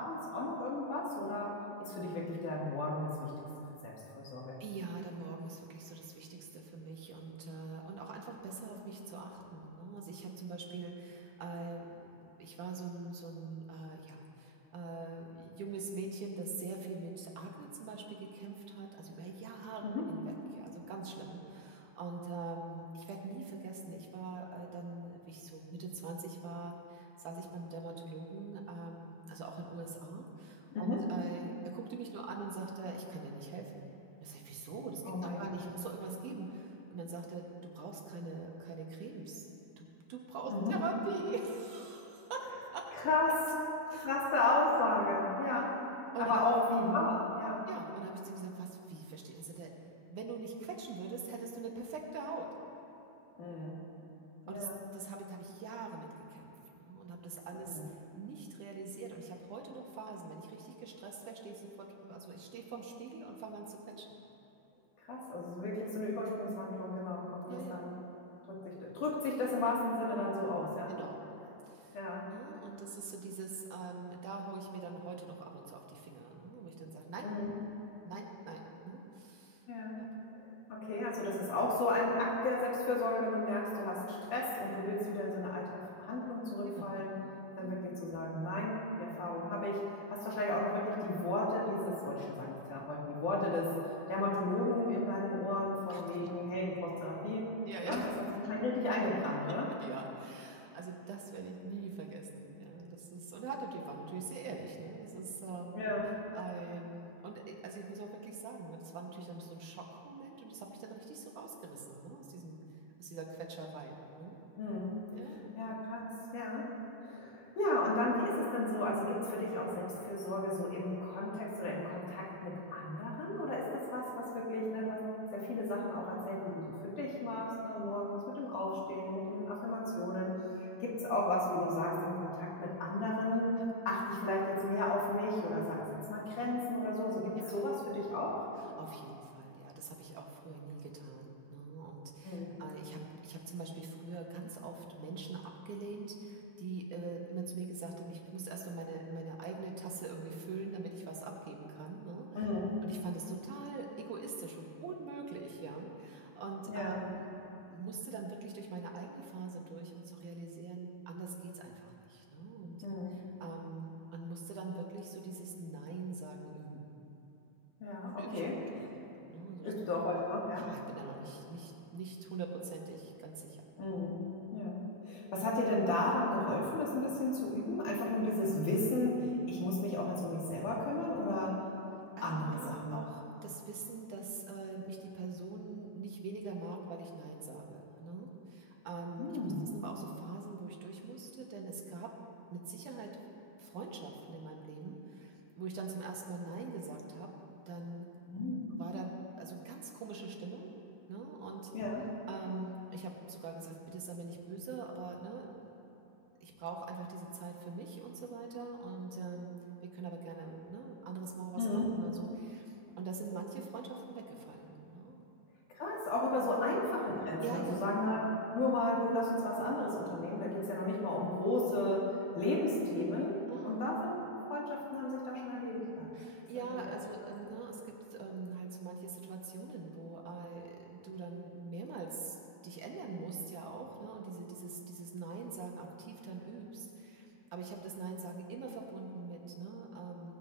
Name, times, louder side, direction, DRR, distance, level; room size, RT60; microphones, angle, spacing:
voice 1, 0.0-1.5 1.8-3.3 3.8-4.6 19.8-20.1 30.7-31.0 35.1-35.4 40.5-40.7 42.9-43.3 43.9-45.7 46.2-47.7 53.4-53.8 54.5-54.8 57.5-57.9 65.0-68.0 68.5-70.9 71.9-72.3 77.2-77.5 79.7-80.0 80.4-87.1 87.6-89.8 90.1-93.7 94.1-97.5 97.8-98.0 98.4-99.7 105.7-106.1 114.6-114.9 115.6-116.7 117.0-133.5 133.9-138.4 142.2-142.5 152.4-152.7 156.7-157.0 162.8-163.2 167.8-168.9 169.6-170.7 173.8-174.1 174.5-181.6 182.2-183.0 189.2-189.6 198.3-198.6 201.7-202.0 211.6-211.9 215.8-218.2 218.5-223.4 223.6-224.2 224.5-226.1 226.8-226.9, left 2 dB, 80° left, -4 dB, 3.7 m, -34 dB
voice 2, 4.6-33.9 34.2-39.5 39.8-42.9 43.3-43.4 43.9-44.1 46.1-46.4 47.7-49.7 50.1-52.5 54.5-56.5 56.9-64.1 67.5-67.8 70.9-71.2 71.7-77.3 78.0-79.6 80.0-80.1 86.7-87.0 87.6-87.9 95.9-96.3 97.7-98.1 99.5-105.8 106.3-112.6 113.0-114.4 115.2-115.5 137.4-137.6 138.8-152.5 152.8-162.8 163.1-166.9 168.2-168.9 169.3-169.7 170.6-173.6 182.2-192.1 192.5-193.2 193.6-197.3 197.7-198.1 198.8-199.1 199.4-200.7 201.1-201.7 202.3-205.7 206.4-209.6 209.8-215.2 216.4-216.6 217.4-217.9 223.5-223.8 226.1-240.4, right 4 dB, 80° right, 0 dB, 2.8 m, -43 dB
18.5 x 15.5 x 2.6 m, 2.9 s
omnidirectional pair, 3.5 m